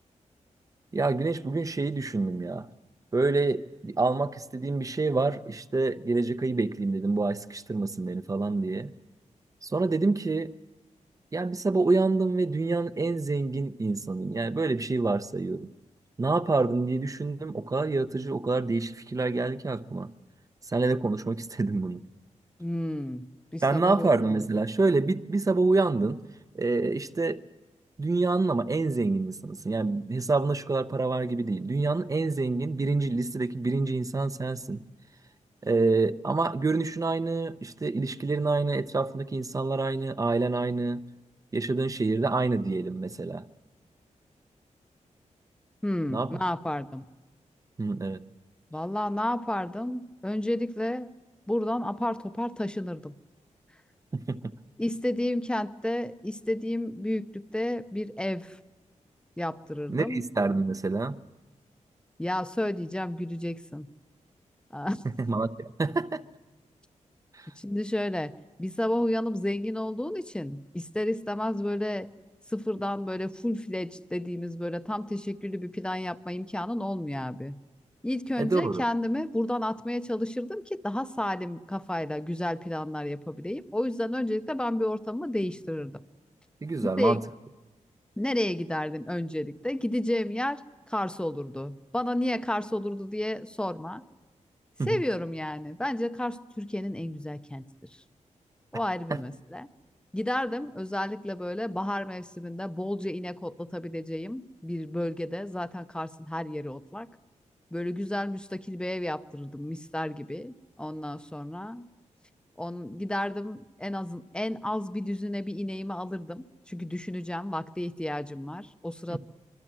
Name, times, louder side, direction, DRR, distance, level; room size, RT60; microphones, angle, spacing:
voice 1, 0.9-2.7 3.1-8.9 9.6-10.5 11.3-15.7 16.2-20.1 20.7-22.0 23.6-26.2 26.5-27.4 28.0-34.8 35.6-41.0 41.5-43.4 46.1-46.3 47.8-48.2 54.1-54.5 59.9-61.2 65.3-66.2 67.3-67.5 78.4-78.8 86.6-87.2 94.8-95.0 99.1-99.2 119.1-119.2, right 3 dB, 25° right, 12 dB, 0.7 m, -27 dB
voice 2, 22.6-23.3 23.5-24.4 45.8-47.0 48.7-51.1 51.5-53.1 54.8-58.6 59.4-60.2 62.2-63.9 64.7-65.0 67.6-72.1 72.5-77.6 78.0-86.0 87.0-87.2 88.2-94.0 94.9-98.0 98.7-99.7 100.1-107.1 107.7-111.9 112.6-119.2, left 1 dB, 5° left, 12 dB, 0.7 m, -31 dB
25.0 x 23.0 x 7.6 m, 1.2 s
wide cardioid pair, 140°, 13 cm